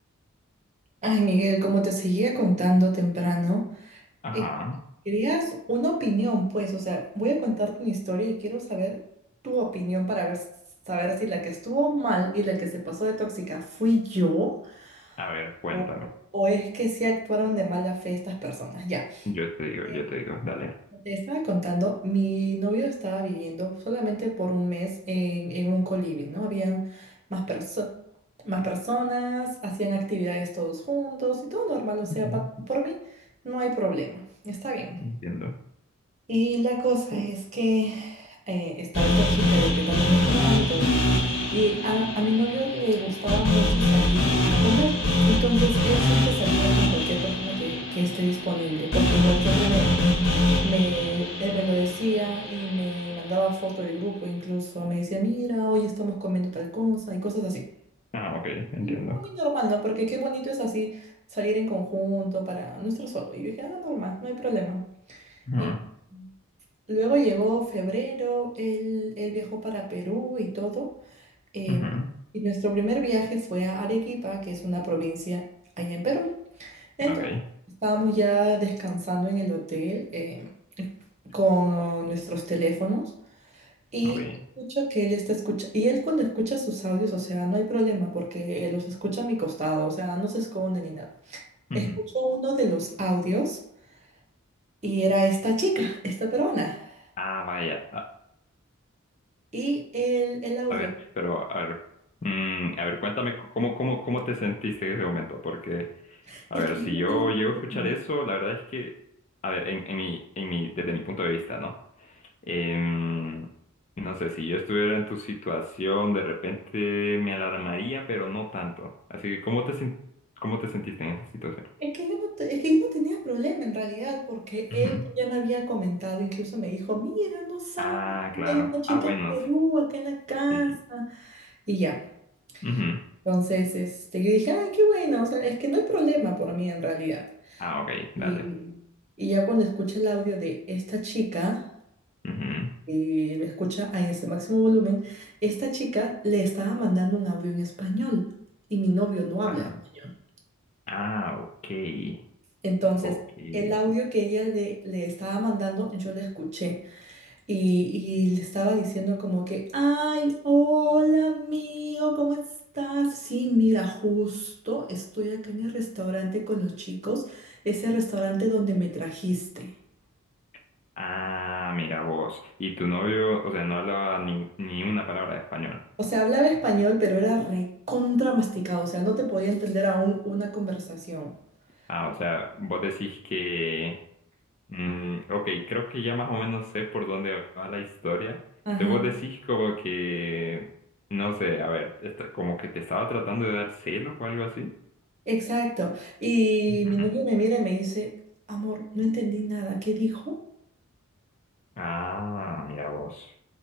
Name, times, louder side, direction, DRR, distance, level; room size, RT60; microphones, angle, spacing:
voice 1, 1.0-4.0 4.3-4.4 5.1-9.0 9.4-10.4 10.9-15.1 15.7-16.1 16.3-19.3 19.9-20.0 21.1-27.9 28.4-33.0 33.4-35.0 36.3-50.2 50.6-57.7 58.8-61.1 61.3-64.8 65.1-65.2 65.6-65.7 66.1-66.3 66.9-70.9 71.5-71.9 72.3-75.4 75.8-77.3 77.8-80.5 80.8-80.9 81.3-83.1 83.9-84.2 84.6-91.4 91.7-91.9 92.1-93.6 94.8-96.9 99.5-100.9 106.3-107.3 107.7-107.9 121.8-128.0 128.3-132.0 132.5-132.6 133.3-137.2 137.5-137.6 138.2-138.7 139.2-141.6 142.9-148.3 148.7-149.7 149.9-150.1 152.6-153.1 153.5-162.4 162.7-169.7 176.0-181.3 188.7-189.0 195.3-198.1 198.5-200.4, right 1 dB, 30° right, 1 dB, 0.8 m, -27 dB
voice 2, 4.2-4.8 15.2-16.1 19.3-20.7 32.2-32.4 35.0-35.5 58.1-59.2 65.5-65.9 71.7-72.1 77.1-77.4 84.0-84.3 91.7-92.0 97.2-98.0 100.7-101.8 102.2-106.2 106.5-108.9 109.4-112.2 112.5-113.5 114.0-119.9 120.4-121.5 124.7-125.0 127.8-129.3 130.5-130.6 132.6-133.0 137.6-138.5 142.2-142.7 149.5-149.7 150.9-152.2 153.0-153.6 171.0-175.8 181.9-184.0 184.7-188.4 188.8-190.6 191.1-194.7 196.9-197.1 201.8-203.3, left 2 dB, 35° left, 3 dB, 0.4 m, -30 dB
sound 1, 38.9-53.1, left 1 dB, 60° left, 1.2 m, -24 dB
4.1 x 2.1 x 4.3 m, 0.72 s
head